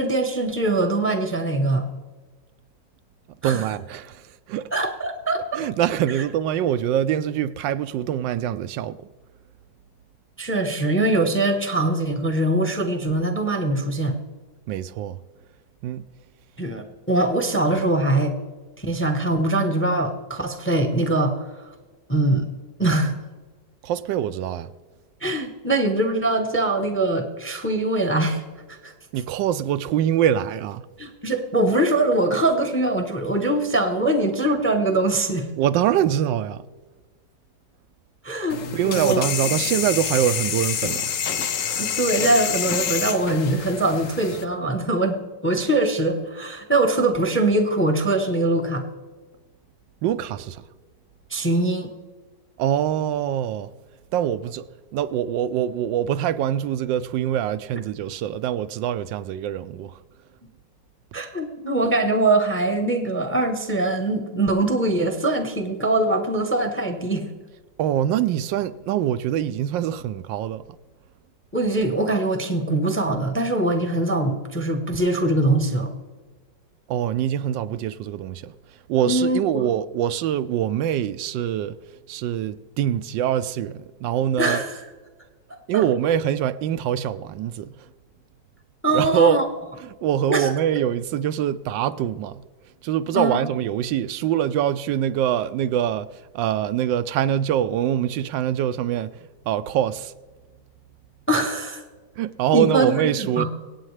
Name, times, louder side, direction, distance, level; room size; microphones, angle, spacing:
voice 1, 0.0-1.9 3.4-3.6 4.7-5.6 10.4-14.2 16.6-18.4 18.8-21.4 22.1-22.5 22.8-23.1 25.2-28.4 28.8-28.9 31.0-35.5 38.2-39.2 41.8-48.8 51.3-51.9 61.1-67.3 71.5-75.9 79.1-79.6 84.4-84.8 85.7-85.8 88.8-89.4 90.3-90.8 93.1-93.5 101.3-101.8 102.5-103.4, right 2 dB, 10° left, 0.7 m, -22 dB
voice 2, 3.4-4.7 5.5-9.0 14.7-15.2 15.8-16.0 23.8-24.7 29.1-30.8 35.6-36.6 38.7-41.1 50.0-50.6 52.6-53.7 54.1-54.6 54.9-59.9 67.8-70.6 76.9-78.5 78.9-81.8 82.1-84.6 85.7-87.7 88.9-89.4 90.0-92.4 92.8-96.1 96.3-99.1 99.5-100.1 102.2-103.4, right 10 dB, 85° right, 1.3 m, -24 dB
sound 1, 38.5-44.4, left 8 dB, 55° left, 1.0 m, -27 dB
25.0 x 8.8 x 3.3 m
omnidirectional pair, 1.9 m